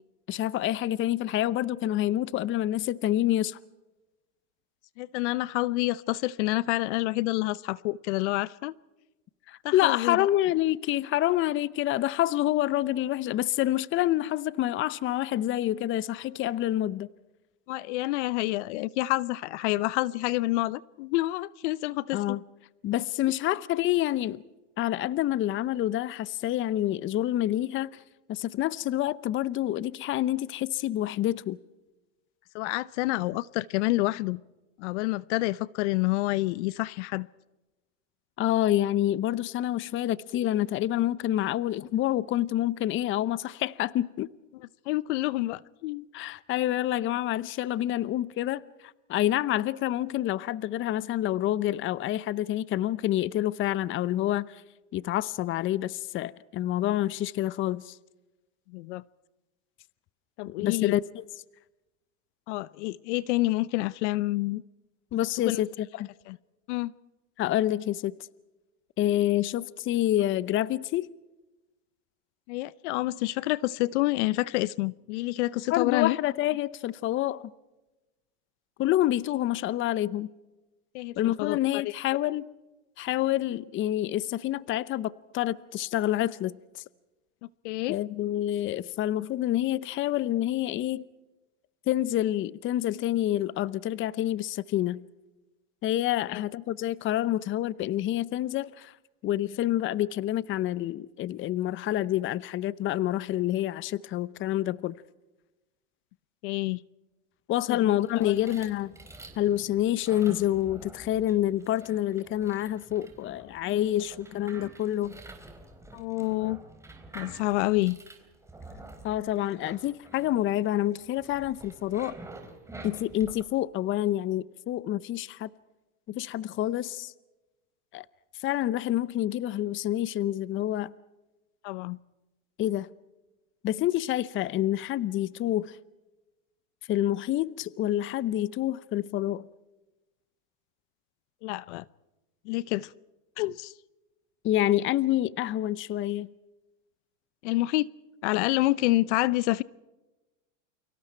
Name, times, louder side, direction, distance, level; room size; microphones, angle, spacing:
voice 1, 0.3-3.6 9.5-17.1 22.1-22.4 22.8-24.4 24.8-28.0 28.3-31.6 38.4-44.3 46.1-48.6 49.1-54.6 54.9-58.0 60.5-61.2 65.1-66.1 67.4-68.1 69.0-71.1 75.7-77.5 78.8-80.3 81.2-82.5 83.0-86.8 87.9-91.1 91.9-95.0 95.8-98.9 99.2-104.9 107.5-108.9 109.4-115.2 119.0-122.2 122.8-125.5 126.1-127.1 127.9-128.0 128.4-130.9 132.6-132.9 133.6-135.8 136.9-139.5 144.4-146.3, left 13 dB, 30° left, 0.7 m, -27 dB
voice 2, 5.0-8.7 9.6-10.3 17.7-22.4 32.5-34.4 34.8-37.3 44.9-46.1 58.7-59.0 60.4-61.0 62.5-64.6 65.5-65.6 66.3-66.4 66.7-66.9 72.5-76.2 80.9-81.9 87.6-88.0 96.2-96.4 106.4-106.8 107.7-107.8 108.2-108.3 115.9-116.6 117.1-118.0 131.6-132.0 141.4-141.8 142.5-142.9 143.4-143.7 147.4-147.9 148.2-149.6, left 19 dB, 60° left, 0.8 m, -28 dB
sound 1, 108.0-123.4, right 2 dB, 5° right, 4.0 m, -48 dB
29.0 x 24.5 x 4.5 m
hypercardioid pair, 110°, 38 cm